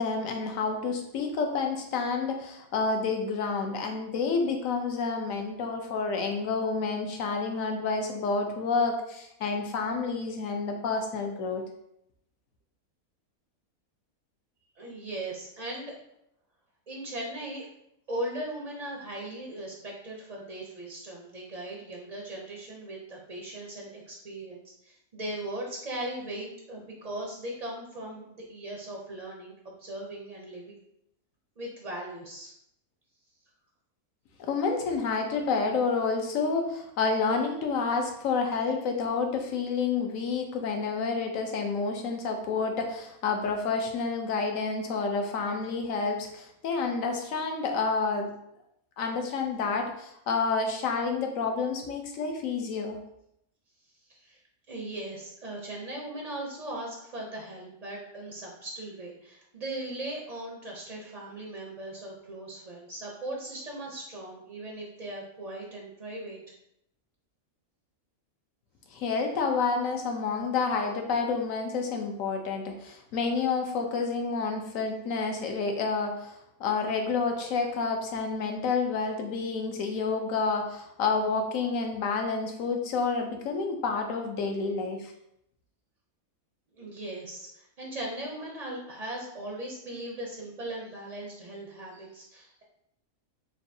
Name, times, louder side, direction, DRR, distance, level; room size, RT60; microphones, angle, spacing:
voice 1, 0.0-11.6 34.4-48.3 49.0-53.0 68.9-76.3 76.6-85.1, left 4 dB, 70° left, 4 dB, 1.0 m, -29 dB
voice 2, 14.7-15.9 16.9-17.6 18.1-30.7 31.6-32.5 54.1-54.4 54.7-66.4 86.7-92.6, right 1 dB, 50° right, -1 dB, 0.5 m, -38 dB
5.6 x 2.5 x 2.6 m, 0.76 s
omnidirectional pair, 1.5 m